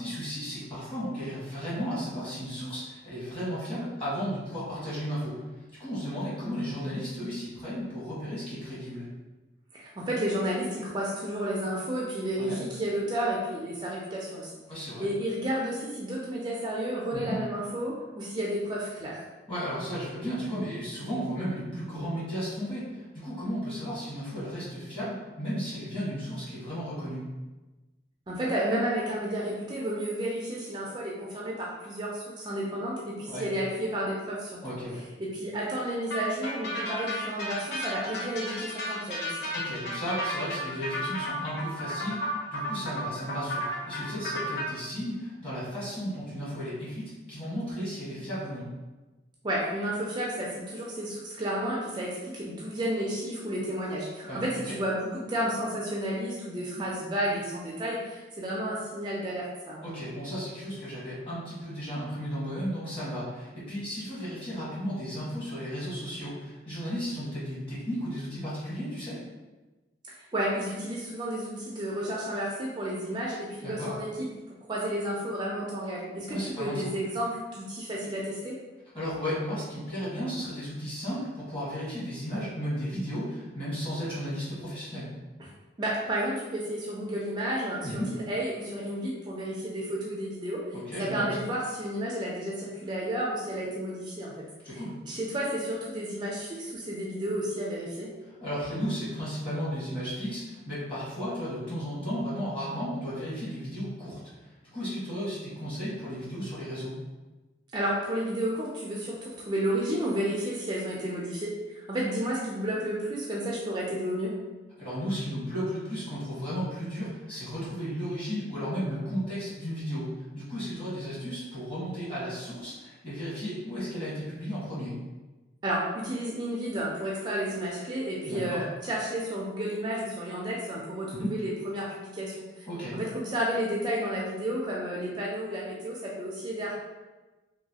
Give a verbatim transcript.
petit souci, c'est que parfois on galère vraiment à savoir si une source elle est vraiment fiable avant de pouvoir partager une info. Du coup, on se demandait comment les journalistes eux ils s'y prennent pour repérer ce qui est crédible. En fait, les journalistes, ils croisent toujours les infos et puis ils vérifient Ouais, qui est l'auteur et puis et sa réputation aussi. ouais, c'est vrai. Et ils regardent aussi si d'autres médias sérieux relaient la même info ou s'il y a des preuves claires. Ouais, alors ça, je veux bien, tu vois, mais souvent on voit même les plus grands médias se tromper. Du coup, comment on peut savoir si une info elle reste fiable, même si elle vient d'une source qui est vraiment reconnue? En fait, euh, même avec un média réputé, il vaut mieux vérifier si l'info elle est confirmée par plusieurs sources indépendantes et puis si elle Ouais, est appuyée par des preuves surtout. ok, ouais. Et puis attendre les mises à jour ou comparer différentes versions, ça va aider à éviter certains pièges aussi. Ok, donc ça, c'est vrai que c'est des vérifications qui sont un peu faciles, du coup, ça me, ça me rassure. Et je sais, c'est peut-être des signes dans la façon dont une info elle est écrite qui vont montrer si elle est fiable ou non. Ouais, une info fiable, ça cite toujours ses sources clairement et puis ça explique d'où viennent les chiffres ou les témoignages. En Ouais, fait, si tu ok. vois beaucoup de termes sensationnalistes ou des phrases vagues et sans détail, c'est vraiment un signal d'alerte, ça. Ok, bon ça c'est quelque chose que j'avais un petit peu déjà imprimé dans moi-même, donc ça va. Et puis si je veux vérifier rapidement des infos sur les réseaux sociaux, les journalistes ils ont peut-être des techniques ou des outils particuliers, tu sais? Ouais, ils utilisent souvent des outils de recherche inversée pour les images et puis ils bossent D'accord. en équipe pour croiser les infos vraiment en temps réel. Est-ce que Ouais, tu c'est pas veux mal ça. des exemples d'outils faciles à tester? Alors ouais, moi ce qui me plairait bien, ce serait des outils simples pour pouvoir vérifier des images ou même des vidéos, même sans être journaliste professionnel. Bah, par exemple, tu peux essayer sur Google Images, sur Mhm. TinEye ou sur InVid pour vérifier des photos ou des vidéos. Ok, Ça je permet de note. voir si une image elle a déjà circulé ailleurs ou si elle a été modifiée en fait. Du coup. Chez toi, c'est surtout des images fixes ou c'est des vidéos aussi à vérifier? Alors chez nous, c'est principalement des images fixes, mais parfois, tu vois, de temps en temps, vraiment rarement, on doit vérifier des vidéos courtes. Du coup, est-ce que tu aurais aussi des conseils pour les vidéos sur les réseaux? Alors, pour les vidéos courtes, tu veux surtout retrouver l'origine ou vérifier si elles ont été modifiées? En fait, dis-moi ce qui te bloque le plus, comme ça je pourrais t'aider au mieux. Alors nous, ce qui nous bloque le plus, qu'on trouve vraiment plus dur, c'est retrouver l'origine ou alors même le contexte d'une vidéo. Du coup, est-ce que tu aurais des astuces pour remonter à la source et vérifier où est-ce qu'elle a été publiée en premier? Alors, utilise InVid pour extraire les images clés et puis D'accord. euh, cherche-les sur Google Images et sur Yandex pour retrouver Mhm. les premières publications. Ok. En fait, observer les détails dans la vidéo, comme euh, les panneaux ou la météo, ça peut aussi aider à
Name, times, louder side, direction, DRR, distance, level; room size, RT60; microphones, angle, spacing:
voice 1, 0.0-5.4 5.8-9.1 12.4-12.6 14.7-15.1 17.1-17.4 19.5-27.2 33.3-33.4 34.6-35.0 39.5-47.0 47.3-48.6 54.3-54.4 54.6-54.8 59.8-69.2 73.6-73.9 76.3-76.9 78.9-85.1 87.8-88.1 90.7-91.3 94.6-94.9 98.4-106.9 114.8-120.1 120.3-124.9 128.2-128.6 131.1-131.3 132.7-132.9, equal, 30° left, -9 dB, 1.5 m, -34 dB
voice 2, 9.7-14.5 15.0-19.2 28.3-34.6 35.2-39.5 49.4-59.9 70.1-74.3 74.7-78.6 85.4-85.5 85.8-90.6 91.0-94.5 94.7-94.8 95.1-98.1 107.7-114.4 125.6-132.7 132.9-136.7, right 1 dB, 25° right, -4 dB, 0.4 m, -32 dB
sound 1, 36.1-44.7, equal, 60° left, 0.6 m, -34 dB
3.1 x 2.6 x 2.8 m, 1.2 s
head